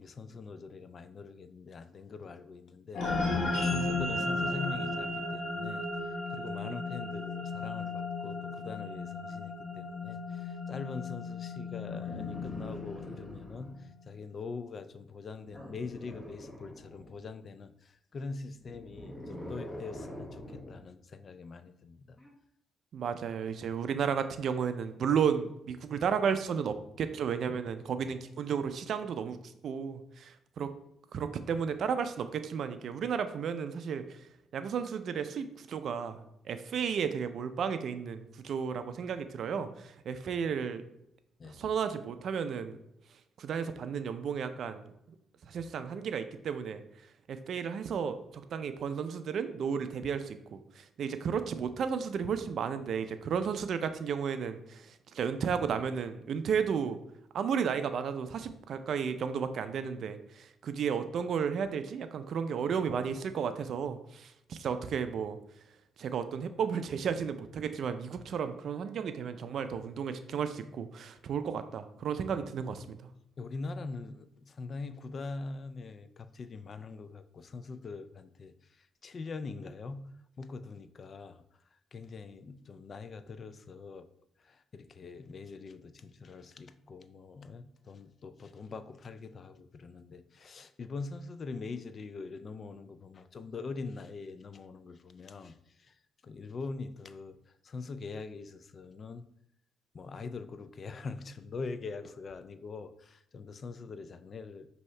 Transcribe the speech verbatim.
선수 노조리가 많이 노력했는데 안 된 걸로 알고 있는데 선수들은 선수 생명이 짧기 때문에 그리고 많은 팬들의 사랑을 받고 또 구단을 위해서 헌신했기 때문에 짧은 선수 시간이 끝나고 이러면은 자기 노후가 좀 보장되는 메이저리그 베이스볼처럼 보장되는 그런 시스템이 좀 도입되었으면 좋겠다는 생각이 많이 듭니다. 맞아요. 이제 우리나라 같은 경우에는 물론 미국을 따라갈 수는 없겠죠. 왜냐면은 거기는 기본적으로 시장도 너무 크고 그렇, 그렇기 때문에 따라갈 수는 없겠지만 이게 우리나라 보면은 사실 야구 선수들의 수입 구조가 에프에이에 되게 몰빵이 돼 있는 구조라고 생각이 들어요. 에프에이를 선언하지 못하면은 구단에서 받는 연봉에 약간 사실상 한계가 있기 때문에 에프에이를 해서 적당히 번 선수들은 노후를 대비할 수 있고, 근데 이제 그렇지 못한 선수들이 훨씬 많은데 이제 그런 선수들 같은 경우에는 진짜 은퇴하고 나면은 은퇴해도 아무리 나이가 많아도 사십 가까이 정도밖에 안 되는데 그 뒤에 어떤 걸 해야 될지 약간 그런 게 어려움이 많이 있을 것 같아서 진짜 어떻게 뭐 제가 어떤 해법을 제시하지는 못하겠지만 미국처럼 그런 환경이 되면 정말 더 운동에 집중할 수 있고 좋을 것 같다, 그런 생각이 드는 것 같습니다. 우리나라는 상당히 구단에 갑질이 많은 것 같고 선수들한테 칠 년인가요? 묶어두니까 굉장히 좀 나이가 들어서 이렇게 메이저리그도 진출할 수 있고 뭐 돈 또 돈 받고 팔기도 하고 그러는데 일본 선수들이 메이저리그에 넘어오는 거 보면 좀 더 어린 나이에 넘어오는 걸 보면 그 일본이 더 선수 계약에 있어서는 뭐 아이돌 그룹 계약하는 것처럼 노예 계약서가 아니고 좀 더 선수들의 장래를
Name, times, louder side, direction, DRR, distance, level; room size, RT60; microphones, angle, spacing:
voice 1, 0.0-5.9 6.3-22.2 41.4-41.6 73.4-80.1 80.4-81.4 81.9-84.1 84.4-95.9 96.2-97.4 97.6-99.3 99.9-104.7, left 4 dB, 45° left, 11 dB, 0.3 m, -43 dB
sound 1, 2.9-13.6, left 2 dB, 70° left, 1.1 m, -35 dB
sound 2, 11.9-13.8 15.5-17.3 18.6-20.8 22.2-22.3, left 1 dB, 20° left, 1.0 m, -44 dB
voice 2, 22.9-29.4 29.6-30.7 31.1-34.2 34.5-40.8 41.4-42.8 43.4-44.9 45.4-46.8 47.3-57.0 57.3-65.4 66.0-73.1, right 7 dB, 65° right, 10 dB, 0.4 m, -33 dB
5.4 x 2.7 x 3.2 m, 0.78 s
cardioid pair, 90°, 0 cm